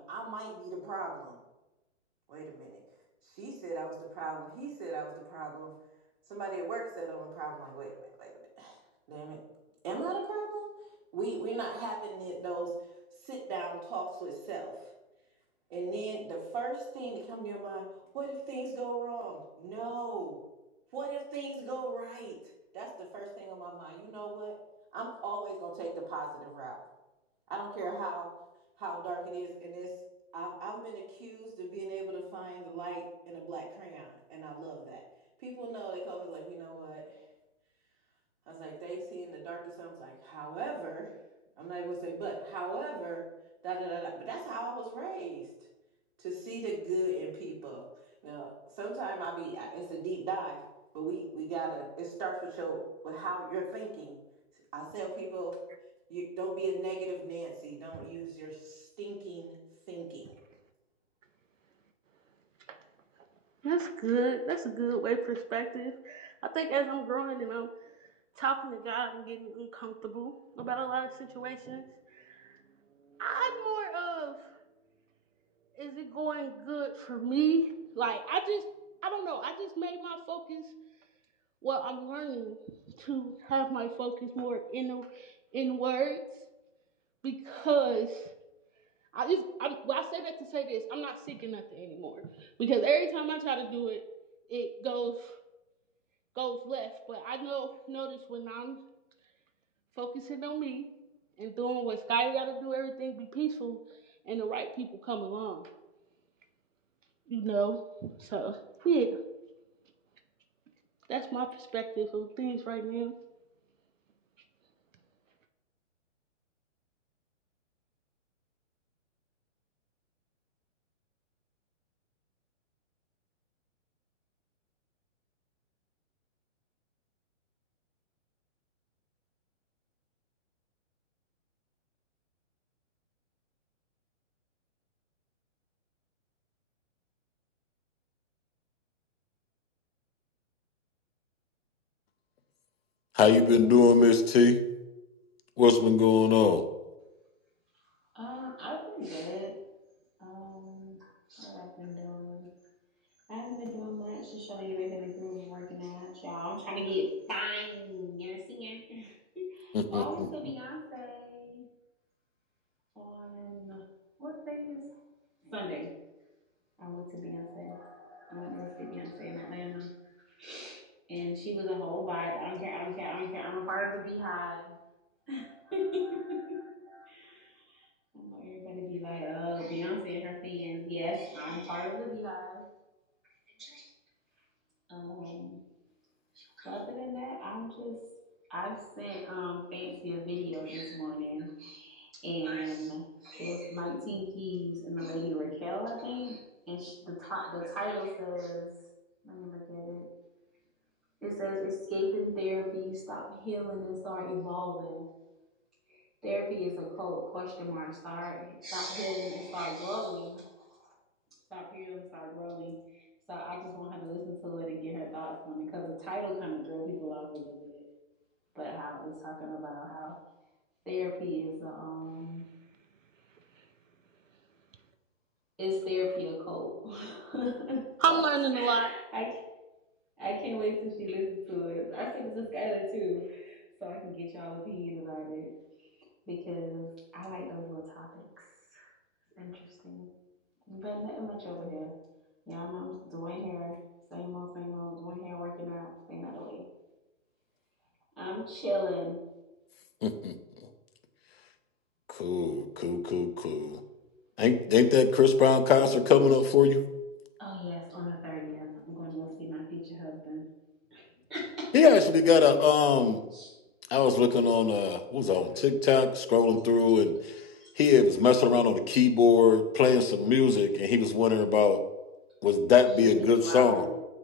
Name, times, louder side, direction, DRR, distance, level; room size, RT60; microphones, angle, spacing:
voice 1, 0.0-1.4 2.3-2.8 3.2-5.7 6.3-8.8 9.1-9.4 9.8-12.7 13.2-14.9 15.7-20.4 20.9-22.4 22.7-24.6 24.9-26.8 27.5-28.3 28.8-29.9 30.3-35.0 35.4-37.2 38.5-41.1 41.6-43.3 43.6-45.5 46.2-47.8 48.2-50.6 50.9-54.2 54.7-55.6 56.1-59.6 59.9-60.3, right 3 dB, 35° right, -4 dB, 1.2 m, -38 dB
voice 2, 63.6-67.7 68.4-72.6 73.2-74.4 75.8-78.6 79.0-80.6 81.6-82.6 82.9-86.2 87.2-88.3 89.1-94.0 94.5-95.3 96.4-98.8 100.0-100.9 101.4-103.8 104.3-105.7 107.3-109.2 111.1-113.1 228.0-228.9, right 6 dB, 80° right, 7 dB, 0.7 m, -32 dB
voice 3, 143.1-144.6 145.6-146.6 159.7-160.3 250.0-250.3 252.1-253.8 254.4-256.8 261.7-263.2 263.9-267.4 267.8-271.8 272.4-273.8, left 5 dB, 55° left, 10 dB, 0.7 m, -22 dB
voice 4, 148.1-149.5 150.2-152.5 153.3-161.6 162.9-163.8 164.2-164.8 165.4-165.9 166.8-169.9 170.4-170.8 171.1-174.7 175.3-177.9 178.1-182.6 183.6-183.9 184.9-185.6 186.3-188.0 188.5-196.4 196.7-198.7 199.2-200.1 201.2-205.1 205.9-210.9 211.5-217.8 218.5-220.1 220.9-222.5 225.6-228.2 228.5-229.4 230.2-235.5 235.8-235.9 236.3-236.9 237.1-238.9 239.4-240.1 240.7-241.9 242.5-243.8 244.1-246.6 248.2-249.2 257.4-260.4 260.9-261.7 262.3-262.5 263.3-263.6 265.5-265.6 267.6-267.7 272.9-274.0, left 1 dB, ahead, -11 dB, 0.4 m, -37 dB
7.5 x 4.1 x 3.1 m, 1.0 s
hypercardioid pair, 145°, 38 cm